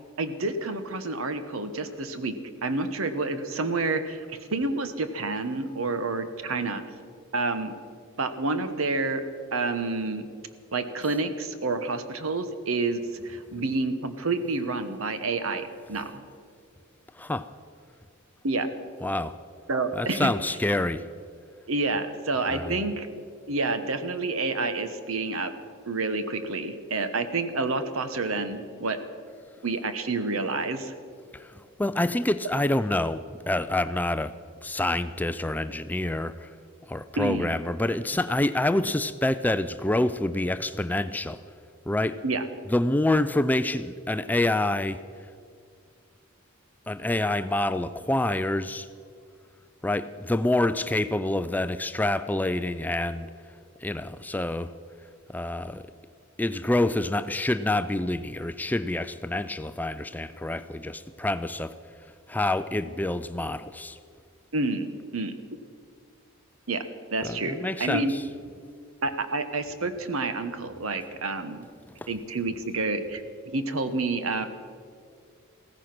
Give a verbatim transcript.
I did come across an article just this week. I'm not sure it was, it was somewhere, I think it was Japan or, or China, um, but one of their um, like clinics or hospitals is being completely run by A I now. Huh. Yeah. Wow. So, that sounds scary. Yeah. So I think, yeah, definitely A I is speeding up really quickly. Uh, I think a lot faster than what we actually realize. Well, I think it's, I don't know, I'm not a scientist or an engineer or a programmer, mm. but it's, I, I would suspect that its growth would be exponential, right? Yeah. The more information an A I, an A I model acquires, right, the more it's capable of then extrapolating and, you know, so, uh, its growth is not should not be linear. It should be exponential, if I understand correctly, just the premise of how it builds models. Mm, mm. Yeah, that's uh, true. Makes sense. I mean, I, I, I spoke to my uncle, like, um, I think two weeks ago. He told me uh,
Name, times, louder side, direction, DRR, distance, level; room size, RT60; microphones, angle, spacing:
voice 1, 0.2-2.4 2.6-6.8 7.3-7.7 8.2-9.2 9.5-10.3 10.7-16.2 18.4-18.7 19.7-20.3 21.7-23.1 23.5-25.5 25.9-29.0 29.6-31.0 37.2-37.6 42.2-42.4 64.5-65.4 66.7-66.8 67.1-68.1 69.0-71.7 72.1-74.5, right 3 dB, 75° right, 10 dB, 1.1 m, -29 dB
voice 2, 17.2-17.5 19.0-19.3 20.0-21.0 22.5-22.8 31.3-34.3 34.6-36.5 36.9-41.4 41.9-42.2 42.7-45.0 46.9-48.9 49.8-53.3 53.8-54.7 55.3-55.8 56.4-61.7 62.3-64.0 67.2-68.2 72.0-72.1, left 1 dB, 10° left, 12 dB, 0.3 m, -27 dB
16.0 x 14.5 x 6.0 m, 2.2 s
head